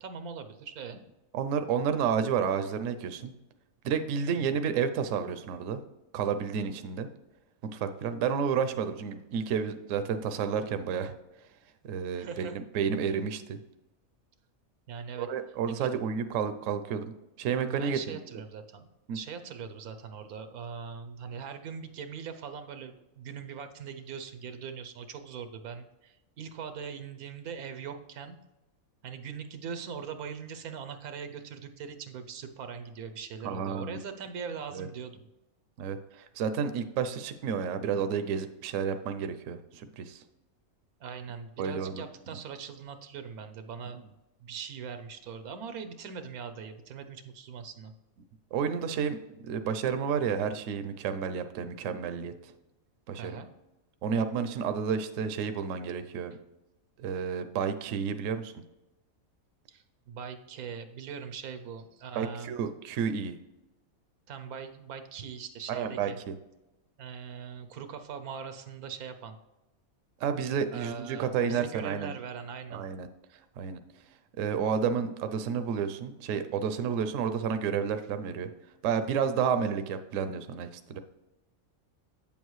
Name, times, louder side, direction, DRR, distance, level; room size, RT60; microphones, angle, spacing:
voice 1, 0.0-1.0 4.2-4.5 12.1-12.6 14.9-15.3 15.7-15.9 17.5-18.8 19.1-28.4 29.0-35.3 41.0-44.0 44.4-47.9 53.1-53.5 59.7-62.6 64.3-66.2 67.0-69.4 70.7-72.8, right 6 dB, 90° right, 9 dB, 1.2 m, -41 dB
voice 2, 1.3-3.3 3.8-5.8 6.1-7.1 7.6-11.1 11.9-13.6 15.2-17.1 17.4-18.0 19.1-19.2 33.4-34.0 34.7-34.9 35.8-40.2 41.6-42.0 48.5-49.2 49.4-52.3 53.1-53.3 54.0-56.3 57.0-58.5 62.2-63.4 65.7-66.3 70.2-72.1 72.7-73.1 73.6-73.8 74.4-78.5 78.8-81.0, right 7 dB, 70° right, 10 dB, 0.9 m, -30 dB
8.5 x 7.2 x 3.1 m, 0.99 s
omnidirectional pair, 1.5 m